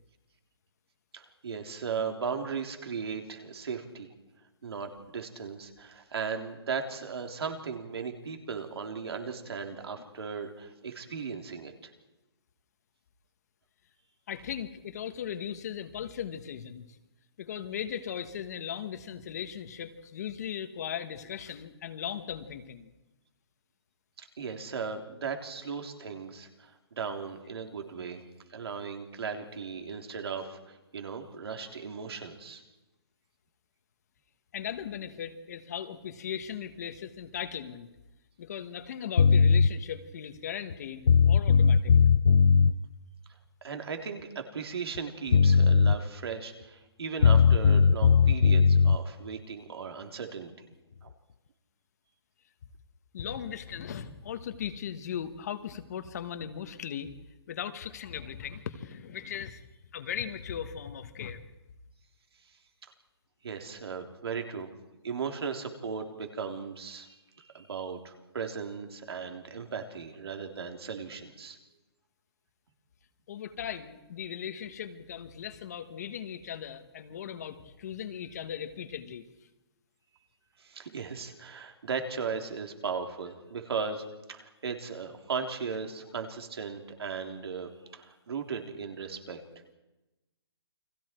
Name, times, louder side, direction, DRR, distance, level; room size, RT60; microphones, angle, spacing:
voice 1, 1.1-4.1 4.6-11.9 24.2-28.2 28.5-32.6 43.6-50.5 51.0-51.1 62.8-62.9 63.4-64.7 65.0-71.6 80.6-89.4, right 5 dB, 65° right, 4 dB, 3.5 m, -37 dB
voice 2, 14.3-17.0 17.4-22.9 34.5-37.9 38.4-41.9 53.1-57.1 57.5-59.6 59.9-61.4 73.3-79.3, left 9 dB, 35° left, 9 dB, 1.5 m, -38 dB
sound 1, 39.2-39.7 40.7-40.8 41.1-42.7 45.0-45.1 45.3-46.0 47.2-49.0, left 6 dB, 60° left, 0.7 m, -19 dB
29.5 x 24.0 x 4.6 m, 1.0 s
hypercardioid pair, 170°, 14 cm